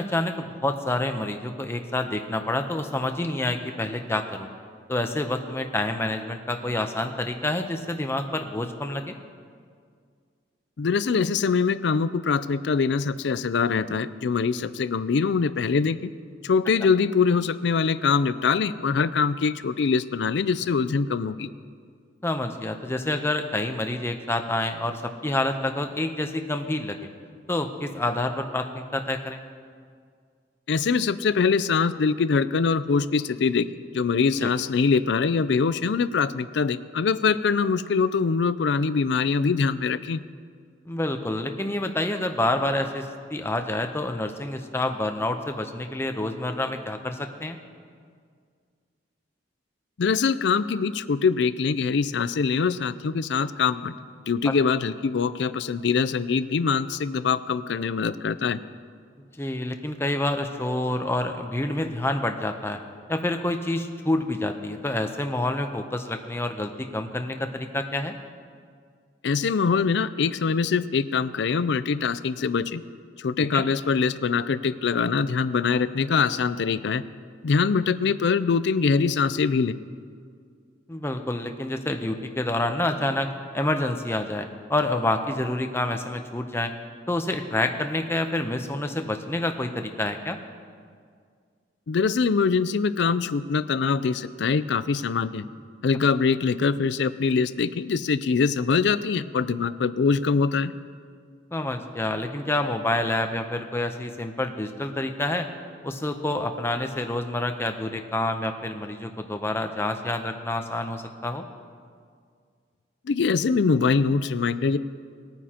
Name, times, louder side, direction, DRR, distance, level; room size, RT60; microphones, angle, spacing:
voice 1, 0.0-4.5 4.9-9.2 22.2-27.1 27.5-29.4 34.4-34.5 40.9-47.6 54.4-54.5 59.4-62.8 63.1-68.1 73.4-73.6 80.9-86.7 87.1-90.4 101.5-105.5 105.8-111.4, left 1 dB, 15° left, 6 dB, 0.6 m, -28 dB
voice 2, 10.8-16.1 16.4-21.5 30.7-33.7 33.9-40.2 50.0-53.9 54.3-58.6 69.2-72.8 73.2-77.0 77.4-79.8 91.9-95.5 95.8-100.7 113.1-114.8, left 5 dB, 65° left, 15 dB, 0.4 m, -23 dB
20.5 x 9.2 x 2.9 m, 2.1 s
head